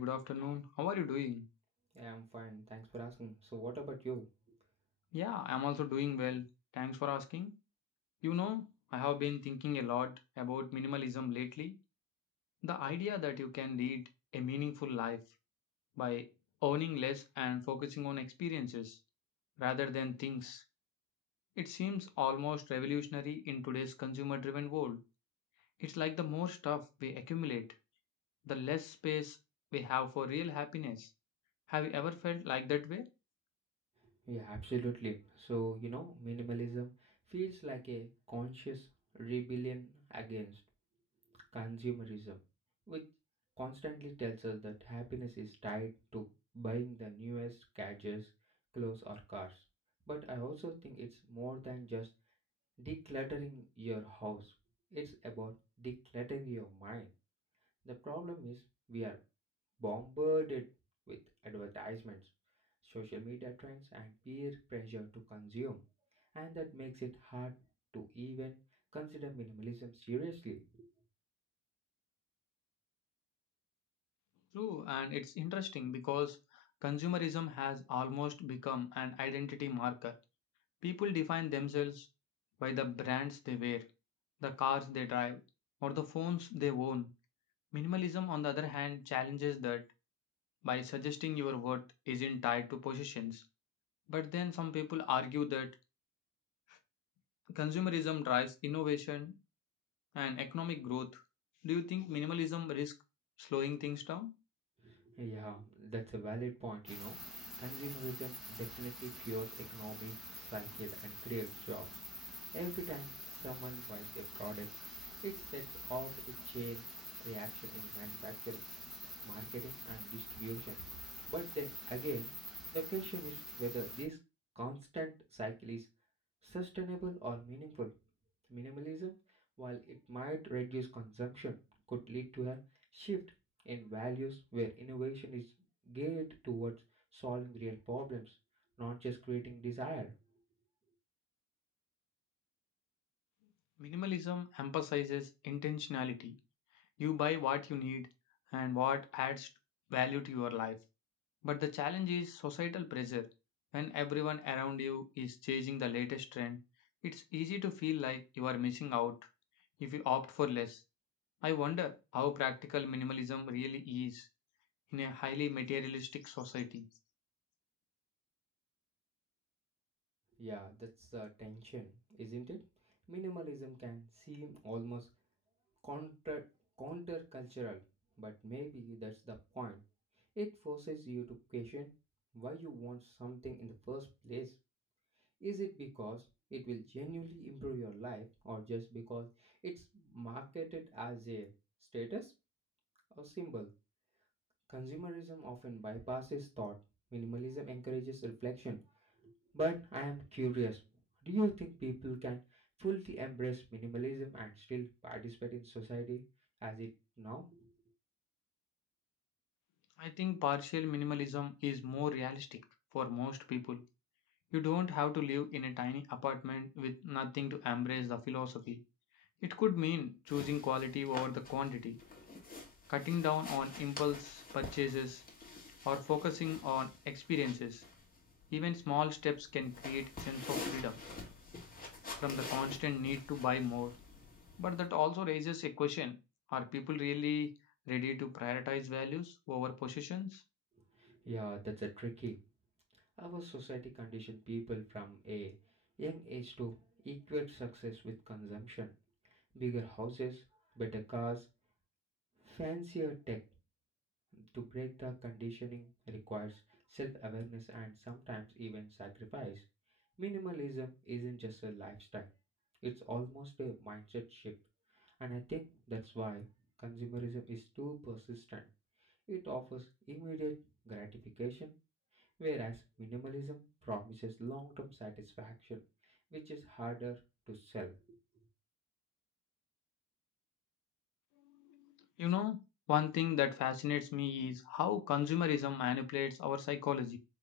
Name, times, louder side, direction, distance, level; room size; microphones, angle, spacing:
voice 1, 0.0-1.5 5.1-6.4 6.7-7.5 8.2-8.6 8.9-11.7 12.6-14.0 14.3-15.2 16.0-16.3 16.6-19.0 19.6-20.6 21.6-25.0 25.8-27.7 28.5-29.4 29.7-31.1 31.7-33.1 74.5-80.2 80.8-82.1 82.6-83.9 84.4-85.4 85.8-87.1 87.7-89.8 90.6-93.4 94.1-95.7 97.5-99.3 100.1-101.2 101.6-102.9 103.4-104.3 143.8-146.3 147.0-148.0 148.5-149.5 149.9-150.8 151.4-153.3 153.7-156.6 157.0-159.2 159.8-160.8 161.4-164.3 164.9-166.9 210.0-212.6 212.9-213.8 214.5-218.8 219.4-222.0 222.9-225.2 225.8-227.8 228.5-231.0 232.2-233.9 234.6-236.2 236.5-237.5 237.9-240.4 281.7-281.8 282.2-282.6 282.9-287.2, left 10 dB, 85° left, 0.7 m, -36 dB
voice 2, 1.9-4.3 34.3-38.9 39.1-40.6 41.5-42.4 42.9-43.0 43.6-46.3 46.5-48.3 48.7-49.6 50.1-52.1 52.8-54.5 54.9-55.5 55.8-57.1 57.8-58.6 58.9-59.2 59.8-60.6 61.1-61.2 61.4-62.2 62.8-65.8 66.3-67.5 67.9-68.6 68.9-70.9 104.8-112.0 112.5-114.7 115.2-116.8 117.2-118.6 119.2-120.8 121.3-124.2 124.6-125.9 126.4-127.9 128.5-129.2 129.6-131.6 131.9-132.6 132.9-133.2 133.7-135.5 135.9-136.7 137.1-138.4 138.8-140.1 170.4-172.6 173.1-175.1 175.8-176.4 176.8-177.8 178.2-179.8 180.4-181.9 182.3-184.5 185.4-186.3 186.5-191.5 191.9-192.3 193.2-193.7 194.7-196.7 197.1-198.8 199.2-200.8 201.2-206.2 206.6-206.9 207.2-207.7 241.0-242.4 243.2-245.5 246.0-246.7 247.0-248.9 249.3-250.4 250.8-251.5 252.4-253.4 254.4-259.6 260.2-262.3 262.8-264.5 265.0-266.5 266.8-268.7 269.3-270.5 270.8-271.1 271.4-271.7 272.2-275.8 276.1-277.2 277.5-277.9, right 2 dB, 20° right, 1.8 m, -42 dB
sound 1, 106.9-124.1, equal, ahead, 1.4 m, -47 dB
sound 2, 220.3-234.9, left 3 dB, 30° left, 1.5 m, -48 dB
4.3 x 3.8 x 2.2 m
cardioid pair, 90°, 30 cm